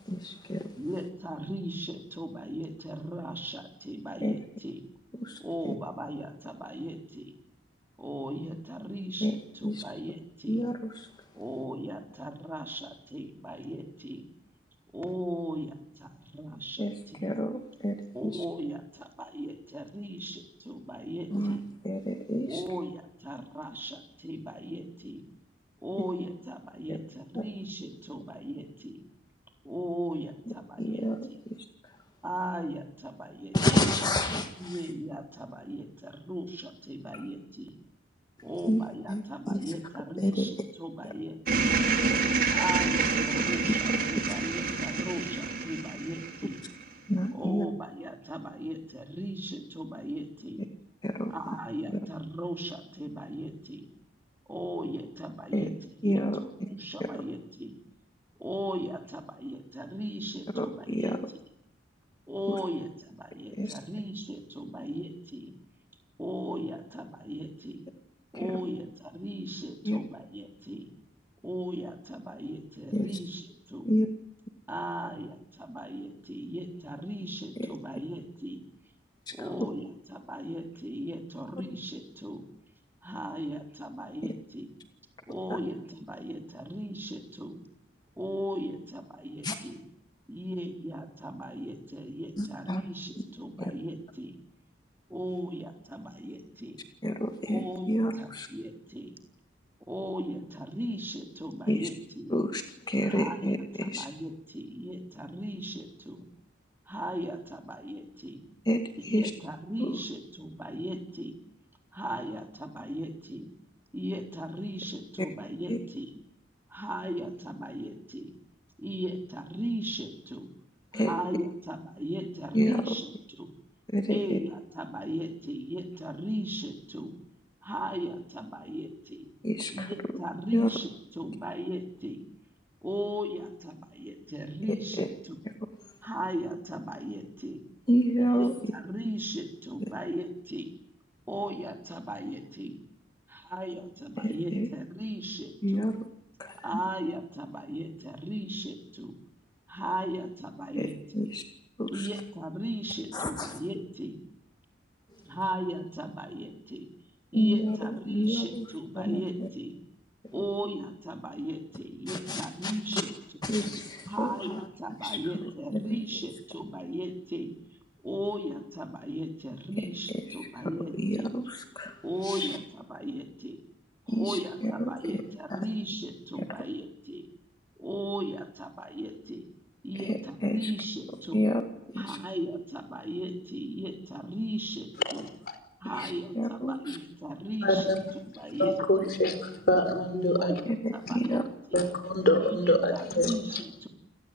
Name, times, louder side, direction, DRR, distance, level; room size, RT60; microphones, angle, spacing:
voice 1, 0.1-0.6 4.2-4.3 5.2-5.7 9.2-9.3 9.6-9.8 10.5-11.1 16.8-16.9 17.2-18.0 18.2-18.4 21.3-21.6 21.8-22.6 26.9-27.0 27.4-27.5 30.8-31.3 31.6-31.7 33.5-34.8 37.1-37.2 38.7-38.8 39.1-39.2 39.5-39.6 40.2-40.5 47.1-47.7 51.0-51.3 55.5-55.7 56.0-56.4 57.0-57.1 60.5-61.2 62.5-62.6 63.6-63.7 68.3-68.5 69.9-70.0 72.9-73.1 73.8-74.1 77.6-77.7 79.3-79.4 89.4-89.6 92.4-92.8 93.6-93.7 97.0-98.5 101.7-101.9 102.3-104.1 108.7-109.3 109.8-110.0 115.7-115.8 120.9-121.1 122.5-122.9 123.9-124.4 129.4-129.9 130.5-130.7 135.0-135.1 137.9-138.5 144.2-144.7 145.6-145.9 146.4-146.5 150.8-150.9 151.1-151.4 151.8-152.1 153.1-153.5 157.3-158.6 159.0-159.5 162.1-162.7 163.4-164.6 165.0-165.2 165.9-166.0 171.0-171.9 172.2-172.6 174.1-174.9 175.5-175.6 180.1-180.7 181.3-181.6 181.9-182.2 186.0-187.0 190.8-191.4, equal, 20° left, 7 dB, 2.1 m, -29 dB
voice 2, 0.8-4.8 5.4-7.3 8.0-10.6 11.3-14.3 14.9-17.4 18.1-21.7 22.4-25.2 25.8-29.0 29.6-31.4 32.2-33.8 34.4-37.7 38.4-41.8 42.5-46.6 47.3-50.7 51.3-53.9 54.5-57.8 58.4-61.4 62.3-65.5 66.2-67.8 68.3-70.9 71.4-73.9 74.7-78.6 79.3-82.4 83.0-84.7 85.3-87.6 88.2-89.8 90.3-94.4 95.1-96.8 97.5-99.2 99.9-102.3 103.0-106.2 106.9-108.4 109.1-111.3 111.9-113.5 113.9-116.1 116.7-118.3 118.8-120.5 120.9-123.5 124.1-127.2 127.6-129.3 129.7-132.2 132.8-135.4 136.0-137.6 138.4-140.7 141.3-142.8 143.3-145.9 146.6-149.2 149.7-151.3 151.9-154.2 155.2-156.9 157.3-159.8 160.3-163.1 163.4-163.5 164.1-167.5 168.0-171.3 172.0-173.6 174.1-177.3 177.8-179.4 179.8-181.4 181.9-185.3 185.8-187.9 188.4-188.8 189.0-189.1 189.9-190.6 190.9-191.5 191.7-191.9 192.4-193.9, equal, 10° right, 4 dB, 3.8 m, -37 dB
sound 1, 41.5-46.9, right 4 dB, 50° right, 4.3 m, -28 dB
voice 3, 187.6-188.0 188.6-190.5 191.1-191.2 191.7-193.3, left 1 dB, 50° left, 9 dB, 4.7 m, -25 dB
29.0 x 19.0 x 9.7 m, 0.74 s
head